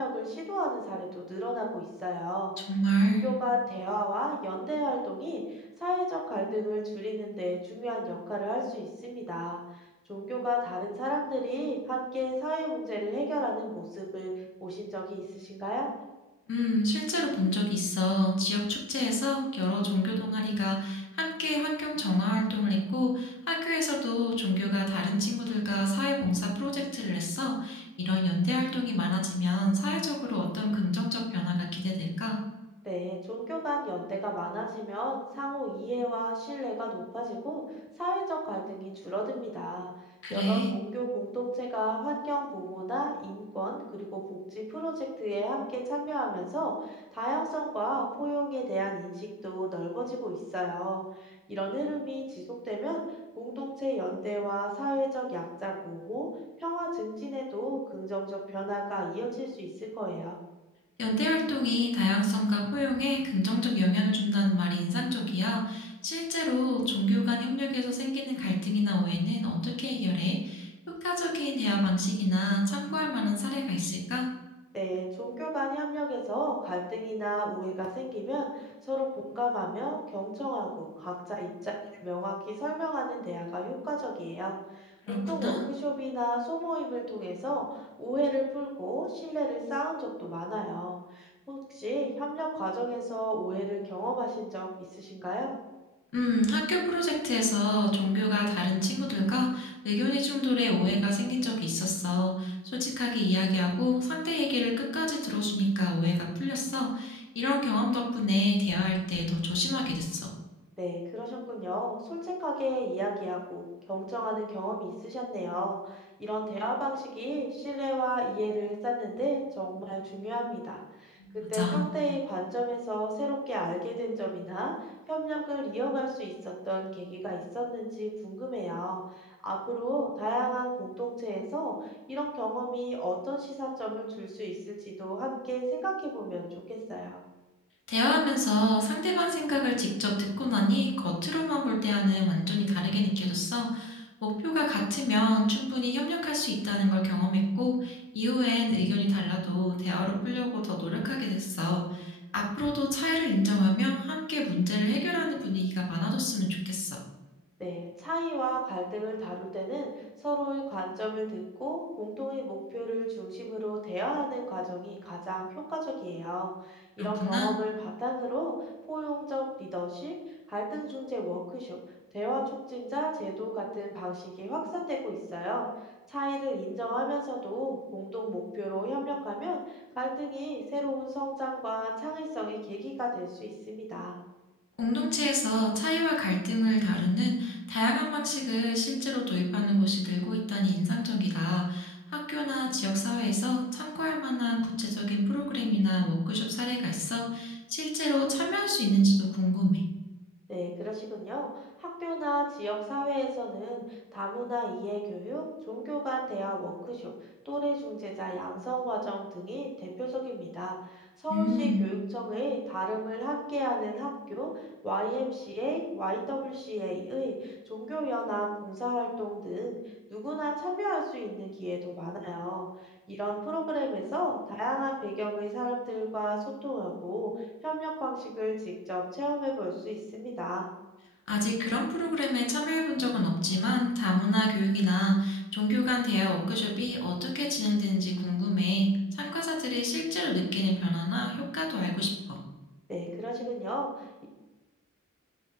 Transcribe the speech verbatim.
협력을 시도하는 사례도 늘어나고 있어요. 정말. 종교 간 대화와 연대 활동이 사회적 갈등을 줄이는 데 중요한 역할을 할 수 있습니다. 종교가 다른 사람들이 함께 사회 문제를 해결하는 모습을 보신 적이 있으신가요? 음, 실제로 본 적이 있어. 지역 축제에서 여러 종교 동아리가 함께 환경 정화 활동을 했고, 학교에서도 종교가 다른 친구들과 사회봉사 프로젝트를 했어. 이런 연대 활동이 많아지면 사회적으로 어떤 긍정적 변화가 기대될까? 네, 종교 간 연대가 많아지면 상호 이해와 신뢰가 높아지고 사회적 갈등이 줄어듭니다. 여러 그래. 종교 공동체가 환경 보호나 인권 그리고 복지 프로젝트에 함께 참여하면서 다양성과 포용에 대한 인식도 넓어지고 있어요. 이런 흐름이 지속되면 공동체 연대와 사회적 약자 보호, 평화 증진에도 긍정적 변화가 이어질 수 있을 거예요. 연대 활동이 다양성과 포용에 긍정적 영향을 준다는 말이 인상적이야. 실제로 종교 간 협력에서 생기는 갈등이나 오해는 어떻게 해결해? 효과적인 대화 방식이나 참고할 만한 사례가 있을까? 네, 종교 간 협력에서 갈등이나 오해가 생기면 서로 공감하며 경청하고 각자 입장을 명확히 설명하는 대화가 효과적이에요. 공동 그렇구나. 워크숍이나 소모임을 통해서 오해를 풀고 신뢰를 쌓은 적도 많아요. 혹시 협력 과정에서 오해를 경험하신 적 있으신가요? 음, 학교 프로젝트에서 종교가 다른 친구들과 의견의 충돌에 오해가 생긴 적이 있었어. 솔직하게 이야기하고 상대 얘기를 끝까지 들어주니까 오해가 풀렸어. 이런 경험 덕분에 대화할 때 더 조심하게 됐어. 네, 그러셨군요. 솔직하게 이야기하고 경청하는 경험이 있으셨네요. 이런 대화 방식이 신뢰와 이해를 쌓는데 정말 중요합니다. 그때 맞아. 상대의 관점에서 새롭게 알게 된 점이나 협력을 이어갈 수 있었던 계기가 있었는지 궁금해요. 앞으로 다양한 공동체에서 이런 경험이 어떤 시사점을 줄 수 있을지도 함께 생각해 보면 좋겠어요. 대화하면서 상대방 생각을 직접 듣고 나니 겉으로만 볼 때와는 완전히 다르게 느껴졌어. 목표가 같으면 충분히 협력할 수 있다는 걸 경험했고, 이후엔 의견이 달라도 대화로 풀려고 더 노력하게 됐어. 앞으로도 차이를 인정하며 함께 문제를 해결하는 분위기가 많아졌으면 좋겠어. 네, 차이와 갈등을 다룰 때는 서로의 관점을 듣고 공통의 목표를 중심으로 대화하는 과정이 가장 효과적이에요. 이런 그렇구나. 경험을 바탕으로 포용적 리더십, 갈등 중재 워크숍, 대화 촉진자 제도 같은 방식이 확산되고 있어요. 차이를 인정하면서도 공동 목표로 협력하면 갈등이 새로운 성장과 창의성의 계기가 될 수 있습니다. 공동체에서 차이와 갈등을 다루는 다양한 방식을 실제로 도입하는 곳이 늘고 있다니 인상적이다. 학교나 지역사회에서 참고할 만한 구체적인 프로그램이나 워크숍 사례가 있어 실제로 참여할 수 있는지도 궁금해. 네, 그러시군요. 학교나 지역 사회에서는 다문화 이해 교육, 종교 간 대화 워크숍, 또래 중재자 양성 과정 등이 대표적입니다. 서울시 음, 교육청의 다름을 함께하는 학교, 와이엠씨에이, 와이더블유씨에이의 종교연합 봉사활동 등 누구나 참여할 수 있는 기회도 많아요. 이런 프로그램에서 다양한 배경의 사람들과 소통하고 협력 방식을 직접 체험해 볼 수 있습니다. 아직 그런 프로그램에 참여해 본 적은 없지만 다문화 교육이나 종교 간 대화 워크숍이 어떻게 진행되는지 궁금해. 참가자들이 실제로 느끼는 변화나 효과도 알고 싶어. 네, 그러시군요.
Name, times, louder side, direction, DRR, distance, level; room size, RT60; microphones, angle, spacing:
voice 1, 0.0-2.5 3.1-9.8 10.1-14.3 14.6-15.9 32.8-39.9 40.3-53.0 53.4-56.3 56.6-60.4 74.7-95.5 110.8-137.2 157.6-171.8 172.1-175.6 176.1-184.2 200.5-219.8 220.1-230.7 242.9-244.3, equal, ahead, -3 dB, 0.6 m, -33 dB
voice 2, 2.7-3.3 16.5-32.4 40.2-40.7 61.0-70.7 71.0-74.3 85.0-85.6 96.1-110.3 121.2-121.8 137.9-157.0 167.0-167.5 184.8-199.8 211.3-211.9 231.3-242.4, left 1 dB, 60° left, 0 dB, 0.7 m, -28 dB
3.6 x 2.2 x 3.9 m, 1.1 s
head